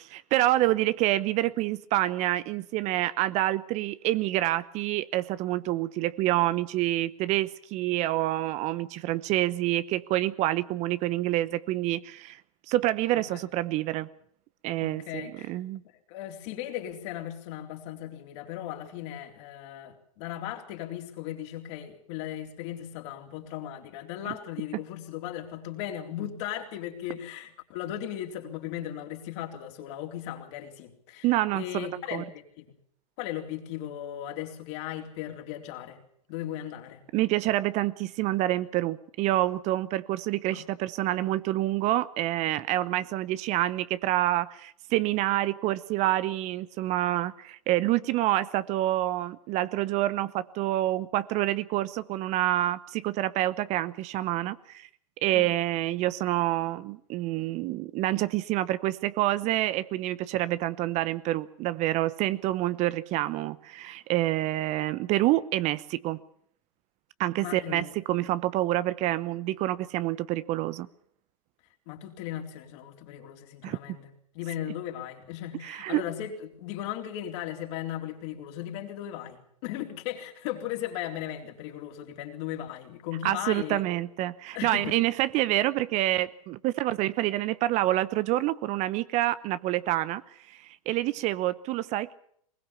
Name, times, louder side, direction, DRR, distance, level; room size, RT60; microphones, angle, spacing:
voice 1, 0.0-12.4 12.7-14.1 14.6-15.8 24.2-24.3 31.2-32.2 37.1-54.9 55.2-66.2 67.2-70.9 73.6-73.8 75.6-76.0 83.2-90.2 90.5-92.1, right 15 dB, 40° right, 16 dB, 0.9 m, -27 dB
voice 2, 14.8-15.5 15.8-31.3 31.5-32.7 33.2-36.0 36.3-37.0 40.6-40.7 55.3-55.5 67.4-67.9 71.9-83.8 84.5-85.0, left 12 dB, 50° left, 3 dB, 3.8 m, -37 dB
21.5 x 20.0 x 7.1 m, 0.67 s
hypercardioid pair, 105°, 18 cm